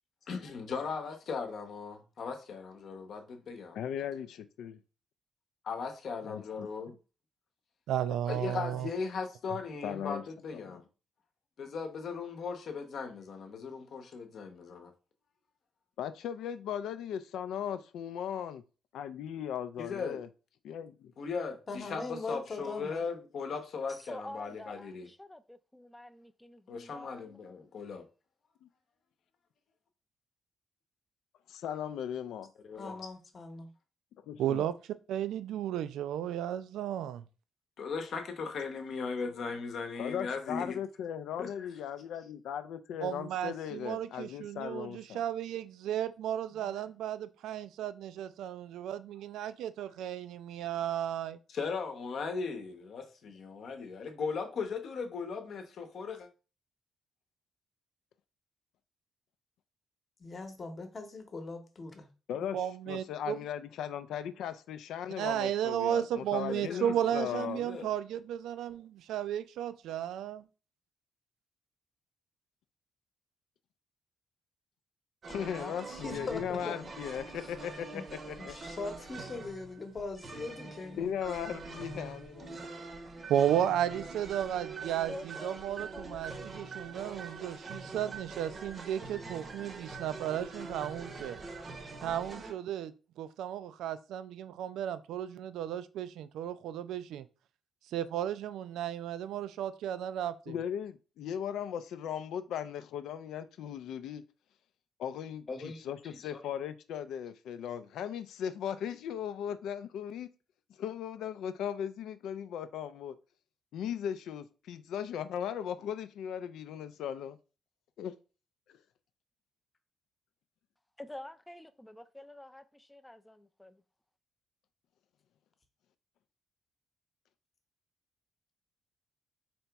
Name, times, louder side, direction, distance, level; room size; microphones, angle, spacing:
voice 1, 0.3-3.8 5.6-7.0 8.3-10.9 11.6-14.9 19.8-20.2 21.2-25.1 26.7-28.0 32.6-33.0 37.8-40.8 41.4-41.7 51.5-56.3 66.5-67.2 67.5-67.9, left 5 dB, 60° left, 0.8 m, -38 dB
voice 2, 3.7-4.8 6.2-6.7 9.8-10.2 10.5-10.8 16.0-18.6 18.9-20.3 20.6-21.1 28.6-28.7 31.5-32.5 34.2-34.6 40.0-45.2 62.3-67.6 75.3-78.6 81.0-82.7 100.5-104.2 105.0-110.3 110.8-113.1 113.7-117.4 118.0-118.1 118.7-118.8, left 9 dB, 80° left, 0.4 m, -38 dB
voice 3, 7.9-8.9 34.4-34.7 35.1-37.3 43.0-51.4 62.5-63.4 65.2-70.5 83.3-91.4 92.0-97.3 97.9-100.5, right 10 dB, 90° right, 0.3 m, -34 dB
voice 4, 21.7-23.0 32.8-33.7 60.2-62.1 75.4-76.7 77.9-78.0 78.4-81.1 105.5-106.4, left 3 dB, 35° left, 0.9 m, -41 dB
voice 5, 23.8-27.4 85.1-86.9 121.0-123.8, left 1 dB, 5° left, 0.4 m, -48 dB
sound 1, 75.2-92.5, right 3 dB, 35° right, 0.7 m, -44 dB
4.2 x 2.9 x 3.4 m
cardioid pair, 110°, 0 cm